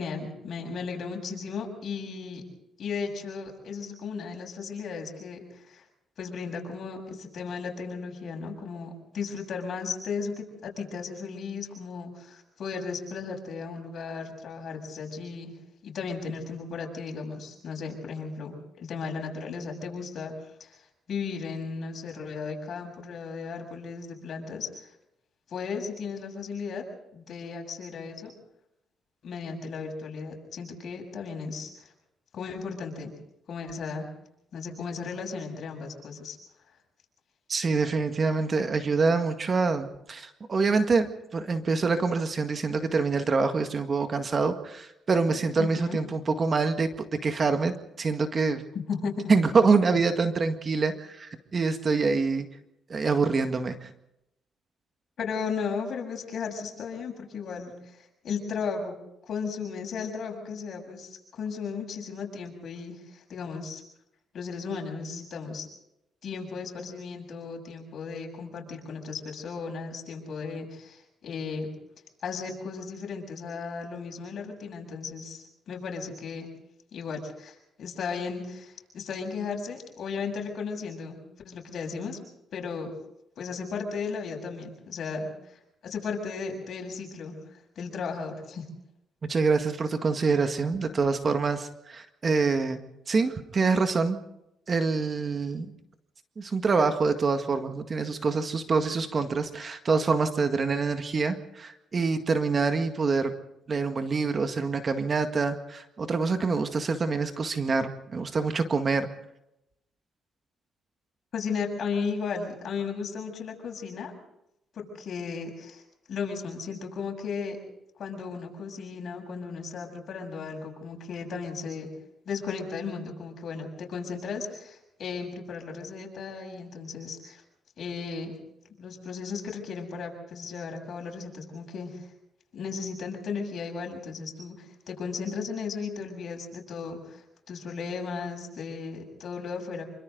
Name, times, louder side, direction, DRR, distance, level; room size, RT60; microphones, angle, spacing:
voice 1, 0.0-2.4 2.8-5.8 6.2-15.5 15.8-20.3 20.6-24.9 25.5-26.8 27.1-28.3 29.2-31.9 32.3-33.1 33.5-34.1 34.5-36.4 45.6-46.0 48.9-49.3 55.2-58.9 59.3-63.8 64.3-65.7 66.2-71.7 72.2-76.5 76.9-81.2 81.4-82.2 82.5-82.9 83.4-88.7 111.3-114.1 114.7-115.8 116.1-117.6 118.0-121.9 122.3-127.4 127.8-128.3 128.8-132.1 132.5-139.8, left 5 dB, 60° left, 1 dB, 7.1 m, -35 dB
voice 2, 37.5-48.6 49.3-52.5 52.9-53.9 89.3-94.2 94.7-95.7 96.4-103.3 103.7-109.1, right 4 dB, 40° right, 7 dB, 1.9 m, -26 dB
27.0 x 24.5 x 4.0 m, 0.84 s
cardioid pair, 90°, 0 cm